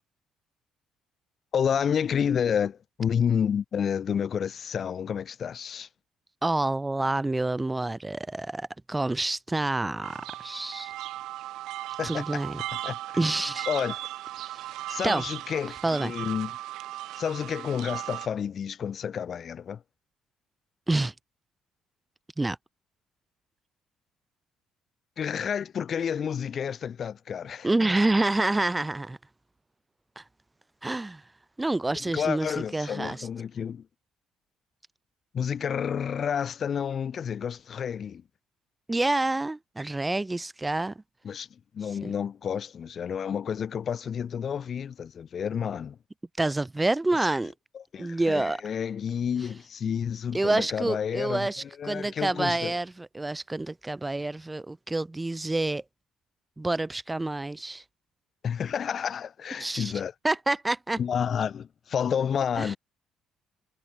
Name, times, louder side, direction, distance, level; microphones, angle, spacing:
voice 1, 1.5-5.9 12.0-12.2 12.8-13.0 13.7-14.0 14.9-16.5 17.2-19.8 25.2-27.7 32.0-33.9 35.3-38.2 41.2-41.5 41.7-46.0 47.7-52.7 58.4-60.1 61.0-62.8, left 7 dB, 50° left, 0.5 m, -30 dB
voice 2, 6.4-10.9 12.0-12.6 13.2-13.7 14.4-14.6 15.0-15.2 15.8-16.1 20.9-21.1 22.4-22.6 27.6-29.2 30.2-30.3 30.8-31.2 31.6-33.3 38.9-40.9 42.0-42.1 46.4-47.5 48.0-48.6 50.3-55.8 56.6-57.8 59.6-59.9 60.2-61.0 62.6-62.8, right 2 dB, 15° right, 0.5 m, -28 dB
sound 1, 10.0-18.3, right 15 dB, 80° right, 0.6 m, -37 dB
cardioid pair, 85°, 0 cm